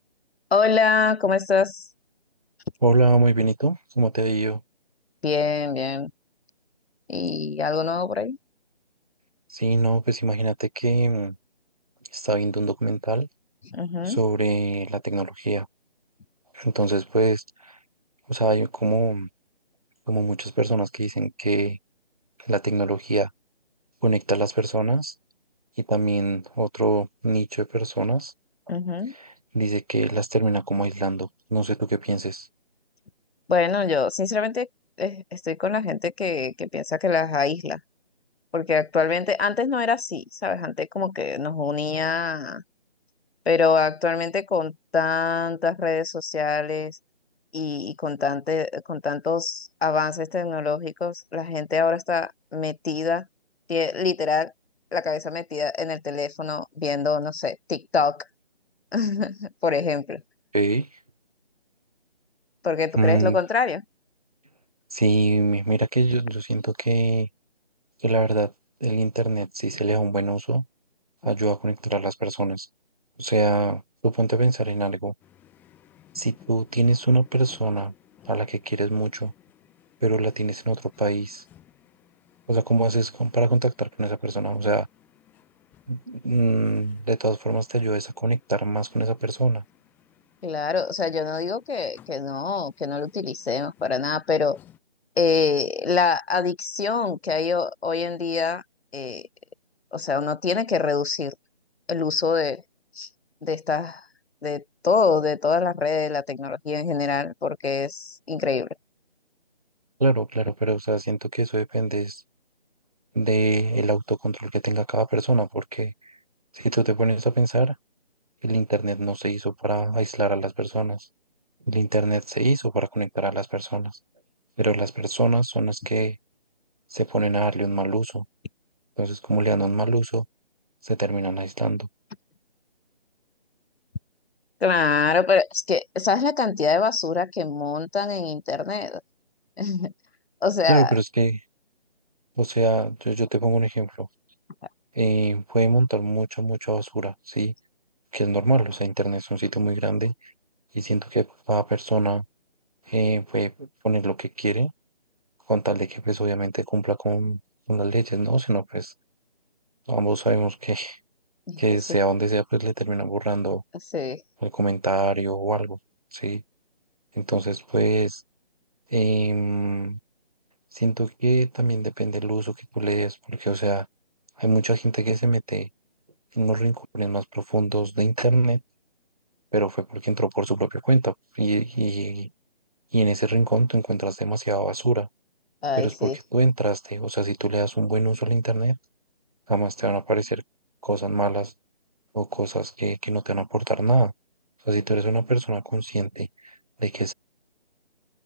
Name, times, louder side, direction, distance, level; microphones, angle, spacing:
voice 1, 0.5-1.9 5.2-6.1 7.1-8.4 13.7-14.2 28.7-29.1 33.5-34.7 35.0-37.8 38.5-42.6 43.5-47.0 47.5-53.3 53.7-54.5 54.9-58.2 58.9-60.2 62.6-63.8 90.4-94.6 95.2-98.6 98.9-99.3 99.9-101.3 101.9-102.6 102.9-103.1 103.4-104.0 104.4-108.7 134.6-139.0 139.6-139.9 140.4-140.9 161.5-161.6 163.9-164.2 185.6-186.2, left 5 dB, 90° left, 0.8 m, -25 dB
voice 2, 2.8-4.6 9.5-11.4 12.1-13.3 14.0-15.7 16.5-17.8 18.3-19.3 20.1-21.8 22.4-23.3 24.0-25.1 25.8-28.3 29.5-32.5 60.5-60.9 63.0-63.4 64.9-67.3 68.0-68.5 68.8-70.7 71.2-72.7 73.2-75.1 76.1-77.9 78.3-79.3 80.0-81.4 82.5-84.9 85.9-89.6 110.0-112.2 113.1-115.9 116.5-117.8 118.4-121.0 121.7-123.9 124.6-126.2 126.9-128.3 129.0-130.3 130.8-131.9 140.7-141.4 142.4-144.1 145.0-147.5 148.1-150.1 150.7-152.2 152.9-154.7 155.5-157.4 157.7-158.9 159.9-161.0 161.6-163.6 164.4-165.8 166.1-166.4 167.2-168.2 168.9-170.0 170.7-173.9 174.4-175.7 176.3-178.6 179.5-182.3 182.9-185.1 185.8-188.8 189.5-190.4 190.8-191.5 192.1-194.1 194.7-197.1, right 2 dB, 40° right, 0.4 m, -23 dB
sound 1, 75.2-94.8, left 12 dB, 5° left, 3.1 m, -58 dB
figure-of-eight pair, 165°, 31 cm